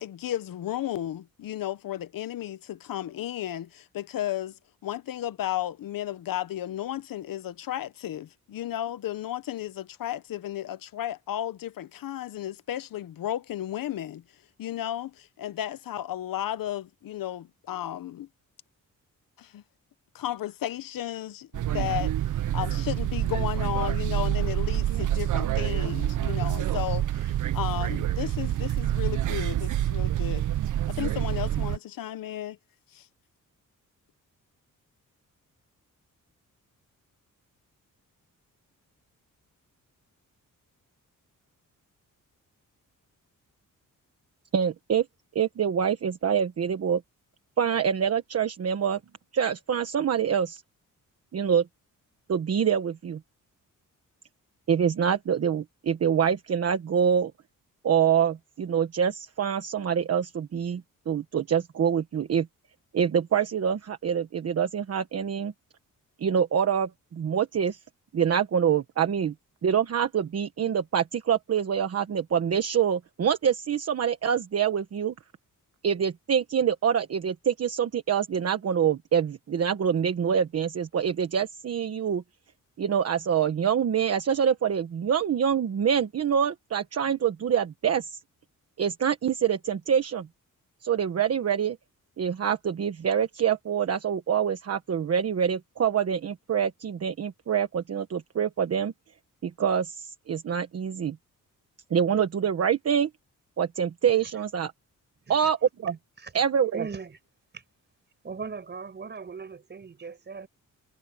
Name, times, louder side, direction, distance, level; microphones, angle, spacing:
voice 1, 0.0-14.2 14.6-18.3 19.4-19.6 20.1-22.1 22.5-30.5 30.9-32.6 32.9-33.1, left 12 dB, 80° left, 0.9 m, -34 dB
sound 1, 21.5-31.8, right 12 dB, 65° right, 0.6 m, -27 dB
voice 2, 44.5-45.0 45.3-47.0 47.6-49.0 49.3-50.6 51.3-51.6 52.3-53.2 54.7-57.3 57.8-60.8 61.1-62.5 62.9-65.5 66.2-67.8 68.1-69.3 69.6-75.1 75.8-82.2 82.8-88.2 88.8-90.3 90.8-91.8 92.2-98.9 99.4-101.2 101.9-103.1 103.6-104.7 105.3-106.0 106.3-106.8, right 8 dB, 45° right, 1.2 m, -25 dB
voice 3, 106.7-107.2 107.5-107.6 108.2-110.5, right 5 dB, 30° right, 5.8 m, -38 dB
wide cardioid pair, 180°, 33 cm